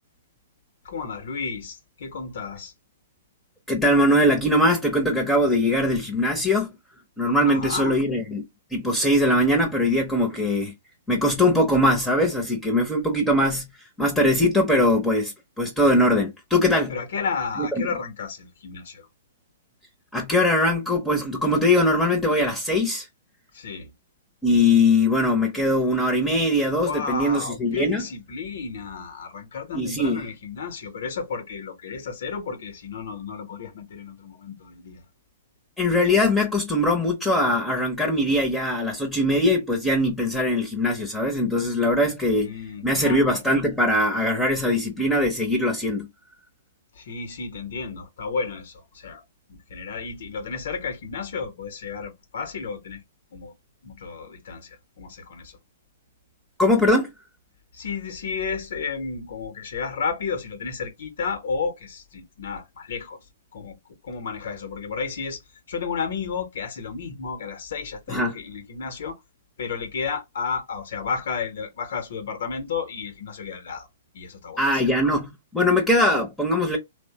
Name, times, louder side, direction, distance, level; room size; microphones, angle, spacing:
voice 1, 0.8-2.7 7.4-8.0 16.9-19.1 23.5-23.9 26.8-35.1 42.4-43.3 46.9-49.2 49.5-53.0 53.3-53.5 53.8-55.6 57.7-63.2 63.5-63.8 64.0-65.4 65.7-69.2 69.6-73.9 74.1-74.8, left 5 dB, 65° left, 0.8 m, -32 dB
voice 2, 3.7-6.7 7.2-8.4 8.7-10.7 11.1-13.7 14.0-16.9 17.6-17.7 20.1-23.1 24.4-28.0 29.7-30.2 35.8-42.5 42.8-46.1 56.6-57.1 68.1-68.3 74.6-76.8, left 1 dB, 5° left, 0.7 m, -21 dB
3.1 x 2.1 x 2.8 m
hypercardioid pair, 120°, 0 cm